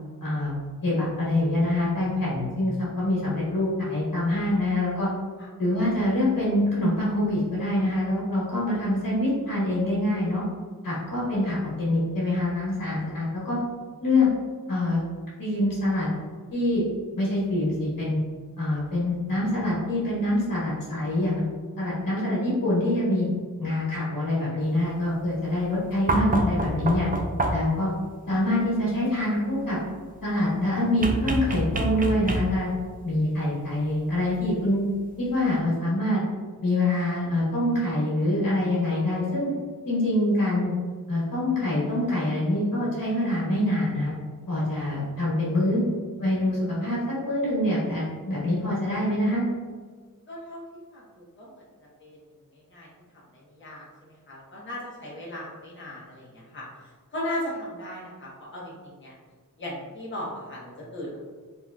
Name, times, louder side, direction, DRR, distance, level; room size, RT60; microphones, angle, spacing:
voice 1, 0.2-0.5 0.8-5.1 5.6-10.4 10.8-13.6 14.0-14.3 14.7-15.0 15.4-16.1 16.5-16.8 17.2-18.2 18.6-21.4 21.8-23.3 23.6-27.1 27.5-27.9 28.3-29.8 30.2-32.7 33.0-34.9 35.2-36.2 36.6-39.5 39.8-40.7 41.1-44.2 44.5-45.8 46.2-49.4, left 1 dB, 75° left, -8 dB, 1.2 m, -25 dB
sound 1, 26.1-27.8 31.0-32.8 34.3-34.4, right 1 dB, 25° right, 0.3 m, -27 dB
voice 2, 50.3-51.6 52.0-52.2 52.5-52.9 53.5-56.7 57.1-59.1 59.6-61.2, left 1 dB, 35° left, -6 dB, 0.8 m, -37 dB
3.5 x 2.4 x 2.2 m, 1.5 s
wide cardioid pair, 60°, 34 cm